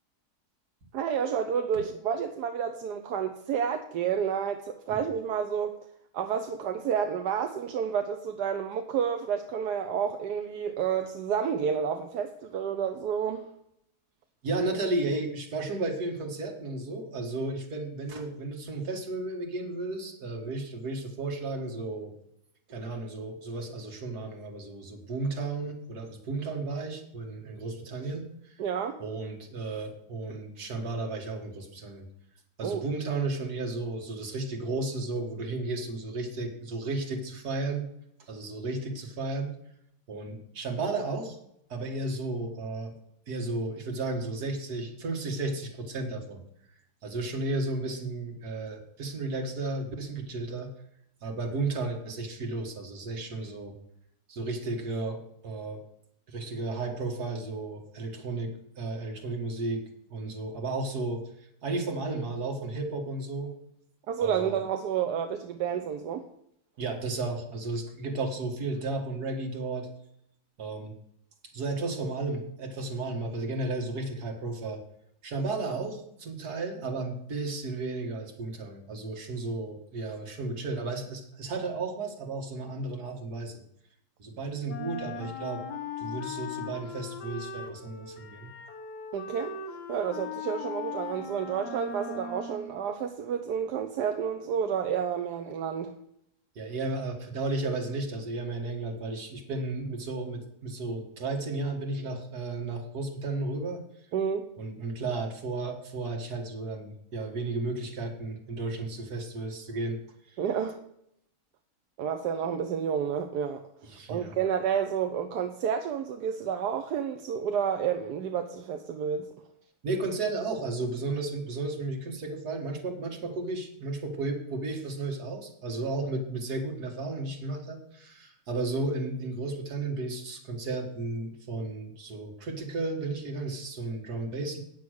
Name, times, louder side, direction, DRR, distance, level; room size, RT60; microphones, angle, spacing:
voice 1, 0.9-5.8 6.1-13.4 28.6-29.0 32.6-32.8 64.1-66.2 89.1-89.5 89.9-95.9 104.1-104.5 110.4-110.8 112.0-113.6 114.1-119.3, right 7 dB, 90° right, 6 dB, 1.3 m, -30 dB
voice 2, 14.4-22.1 22.7-28.6 29.0-32.0 32.6-37.9 38.2-39.5 40.1-41.4 41.7-42.9 43.3-46.4 47.0-50.7 51.2-53.7 54.3-55.2 55.4-55.8 56.3-59.8 60.1-63.5 64.2-64.5 66.8-69.9 70.6-70.9 71.5-74.8 75.2-83.6 84.2-85.6 86.0-88.5 96.6-103.8 104.6-110.0 110.2-110.4 113.9-114.3 119.8-134.6, right 3 dB, 75° right, 2 dB, 2.3 m, -33 dB
Wind instrument woodwind instrument, 84.7-92.8, left 4 dB, 90° left, 1.7 m, -39 dB
9.4 x 7.2 x 6.3 m, 0.73 s
omnidirectional pair, 1.7 m